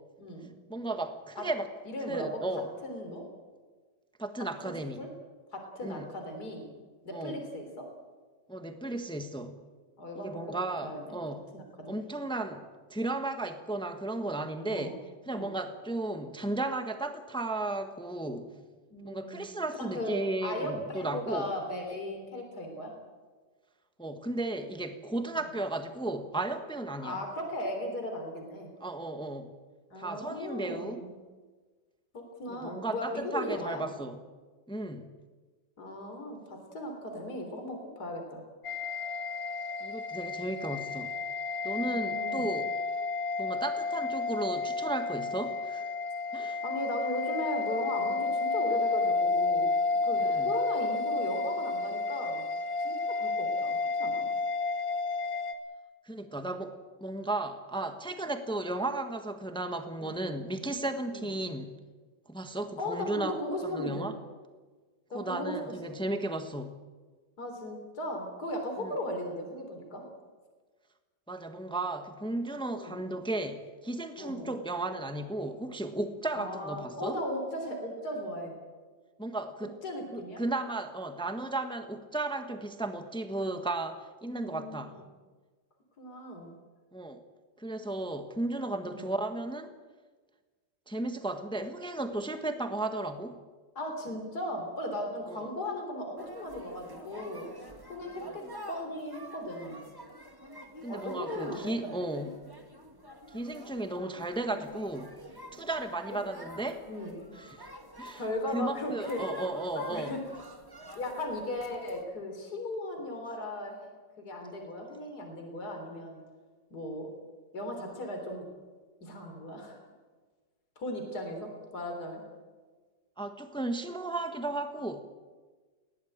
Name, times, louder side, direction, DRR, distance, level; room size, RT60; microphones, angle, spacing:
voice 1, 0.2-0.5 1.4-1.5 1.9-2.4 2.8-3.2 4.6-5.1 5.5-6.7 7.0-7.8 10.0-10.4 10.8-12.1 14.7-15.0 15.3-15.5 18.9-19.4 19.8-22.9 27.0-28.7 29.9-31.1 32.1-33.8 35.8-38.4 41.8-42.5 46.6-52.4 52.8-54.2 60.0-60.2 61.1-61.2 62.8-64.1 65.1-66.0 67.4-70.0 72.8-73.0 74.2-74.5 76.3-78.6 79.6-80.4 84.2-85.0 86.0-86.5 88.8-89.1 93.8-99.8 100.9-102.3 103.9-104.9 106.9-107.3 108.1-109.3 109.7-110.2 111.0-113.8 114.2-116.2 116.7-117.1 117.5-118.5 119.0-119.8 120.8-122.2, left 1 dB, 55° left, 3 dB, 4.2 m, -37 dB
voice 2, 0.7-1.7 2.1-2.7 4.2-5.0 5.8-6.1 7.1-7.4 8.5-9.5 10.2-11.4 11.9-15.0 15.3-18.5 19.0-21.5 24.0-27.2 28.8-29.5 29.9-31.0 32.5-34.2 34.7-35.1 39.8-41.1 41.6-42.7 43.4-45.8 46.3-46.6 50.2-50.5 56.0-56.7 57.0-61.7 62.3-63.4 63.6-64.1 65.1-66.8 68.8-68.9 71.3-77.2 79.2-79.7 80.1-85.0 86.9-87.2 87.6-89.7 90.9-93.4 95.3-95.5 98.2-98.5 100.8-102.3 103.3-105.1 105.5-106.8 107.4-107.7 108.0-108.2 108.5-110.1 123.2-125.0, right 2 dB, 5° left, 8 dB, 1.2 m, -35 dB
sound 1, 38.6-55.5, left 3 dB, 85° left, 2.3 m, -31 dB
sound 2, 96.2-112.0, right 1 dB, 10° right, 1.9 m, -47 dB
21.0 x 17.5 x 8.9 m, 1.4 s
omnidirectional pair, 2.0 m